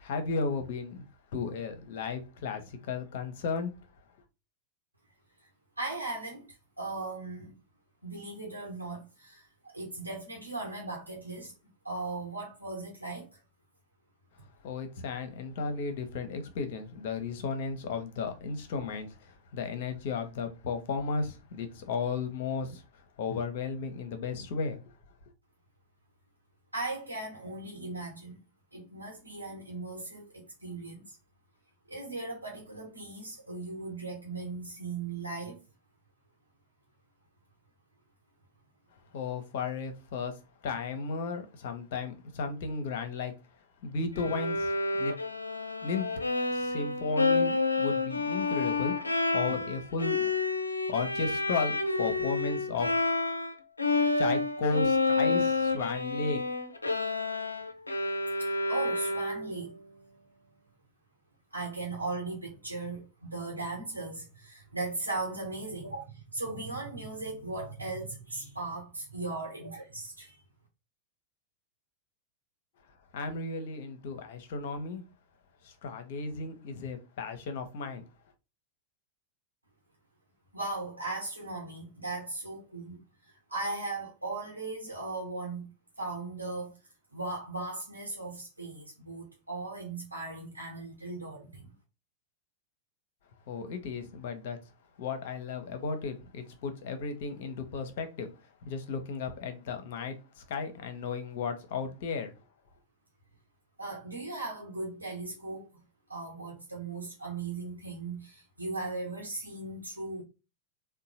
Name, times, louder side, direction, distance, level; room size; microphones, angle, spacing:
voice 1, 0.0-1.0 1.3-3.7 14.6-22.8 23.2-24.8 39.1-40.3 40.6-43.3 43.8-44.7 45.0-45.1 45.8-46.1 46.5-49.0 49.3-50.3 50.9-52.9 54.2-56.4 73.1-75.0 75.6-78.0 93.5-94.6 95.0-98.3 98.6-102.3, left 4 dB, 55° left, 0.8 m, -34 dB
voice 2, 5.8-6.5 6.8-7.5 8.0-11.5 11.8-13.4 26.7-28.4 28.7-31.2 31.9-35.6 58.3-59.8 61.5-70.3 80.5-85.7 86.0-86.8 87.1-91.7 103.8-105.8 106.1-110.2, right 3 dB, 85° right, 1.0 m, -38 dB
Bowed string instrument, 44.2-53.5 53.8-59.6, left 3 dB, 80° left, 0.5 m, -29 dB
3.7 x 2.2 x 4.1 m
figure-of-eight pair, 90°, 0 cm